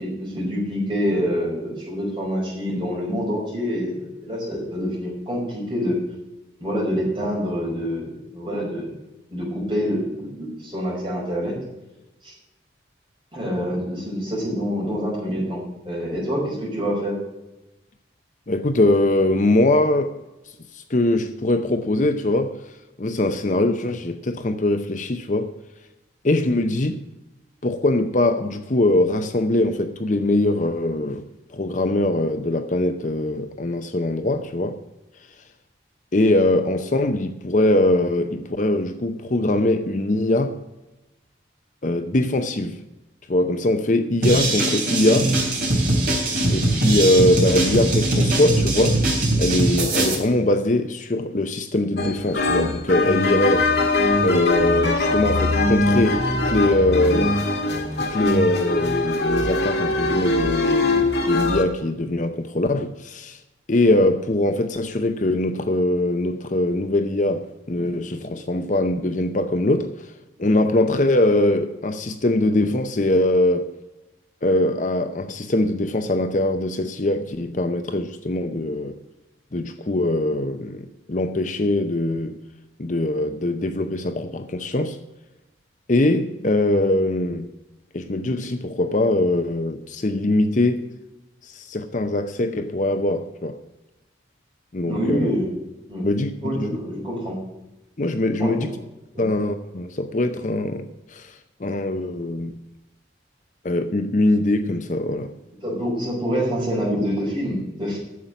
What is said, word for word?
et peut se dupliquer euh, sur d'autres machines dans le monde entier. Et là, ça va devenir compliqué de, voilà, de l'éteindre, de, voilà, de, de couper le- son accès à Internet. Euh, ça, c'est dans, dans un premier temps. Euh, et toi, qu'est-ce que tu vas faire? Bah, écoute, euh, moi, ce que je pourrais proposer, tu vois, en fait, c'est un scénario, tu vois, j'ai peut-être un peu réfléchi, tu vois, et je me dis, pourquoi ne pas, du coup, euh, rassembler, en fait, tous les meilleurs euh, programmeurs euh, de la planète euh, en un seul endroit, tu vois, et euh, ensemble, ils pourraient, euh, ils pourraient, euh, du coup, programmer une I A euh, défensive, tu vois, comme ça, on fait I A contre I A. Et puis, euh, bah, l'I A contre soi, tu vois, elle est, elle est vraiment basée sur le système de défense, tu vois. Donc, euh, elle irait euh, justement en fait, contrer toutes les, euh, toutes les, euh, les attaques entre guillemets, de, de l'I A qui est devenue incontrôlable. Et euh, pour en fait s'assurer que notre, euh, notre nouvelle I A ne se transforme pas, ne devienne pas comme l'autre, on implanterait euh, un système de défense et euh, euh, à un système de défense à l'intérieur de cette I A qui permettrait justement de, de du coup euh, l'empêcher de, de, de développer sa propre conscience. Et, euh, et je me dis aussi pourquoi pas euh, c'est limiter certains accès qu'elle pourrait avoir, tu vois. Donc Oui, euh, je me dis, oui, je, je comprends. moi je me, je me dis que Franchement, un- ça pourrait être un, un, euh, euh, une une idée comme ça, voilà. ça, pour- ça pourrait être un scénario de, de film.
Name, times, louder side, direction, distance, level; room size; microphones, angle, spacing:
voice 1, 0.0-6.0 6.6-8.9 9.3-11.6 12.2-12.3 13.3-17.2 94.9-95.5 95.9-96.1 96.4-97.4 98.4-98.7 99.1-99.2 105.6-108.0, equal, 25° right, 5.5 m, -26 dB
voice 2, 18.5-20.1 20.7-22.6 23.0-25.5 26.2-27.0 27.6-31.3 31.5-34.8 36.1-40.6 41.8-42.8 43.3-45.3 46.5-49.0 49.4-53.7 54.2-57.3 58.0-63.4 63.7-67.4 67.7-70.1 70.4-73.7 74.4-78.9 79.5-82.4 82.8-85.0 85.9-87.5 87.9-90.9 91.4-93.6 94.7-95.3 96.0-96.8 98.0-98.7 99.2-102.5 103.6-105.3, left 1 dB, 40° left, 0.7 m, -22 dB
sound 1, 44.2-50.1, right 1 dB, 50° right, 3.4 m, -21 dB
sound 2, 52.0-61.6, left 2 dB, 60° left, 1.7 m, -22 dB
9.5 x 7.4 x 9.1 m
head